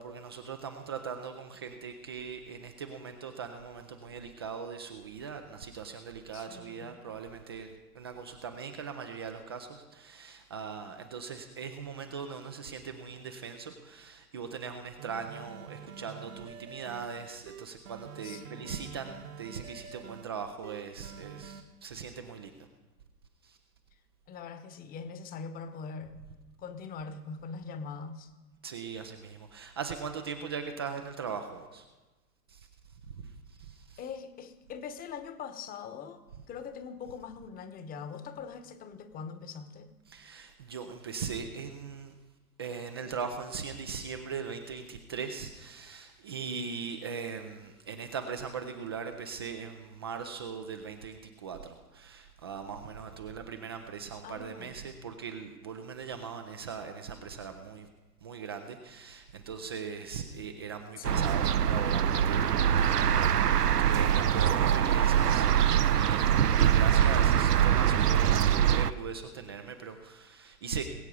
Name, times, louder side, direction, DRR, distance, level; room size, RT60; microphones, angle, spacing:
voice 1, 0.0-22.7 23.4-23.6 28.6-31.8 32.5-32.6 33.6-34.0 40.1-42.1 42.6-57.9 58.2-62.6 63.8-70.8, right 6 dB, 20° right, 6 dB, 0.4 m, -40 dB
voice 2, 6.3-6.9 18.2-18.9 24.3-26.1 26.6-28.3 34.0-36.2 36.5-39.9 54.2-54.8 61.0-61.3, left 5 dB, 20° left, 11 dB, 1.0 m, -42 dB
sound 1, 15.0-17.1 17.5-20.2 20.6-21.6, right 7 dB, 55° right, 1.3 m, -47 dB
sound 2, 61.0-68.9, right 9 dB, 80° right, 0.7 m, -24 dB
21.0 x 8.2 x 5.3 m, 1.2 s
figure-of-eight pair, 110°, 47 cm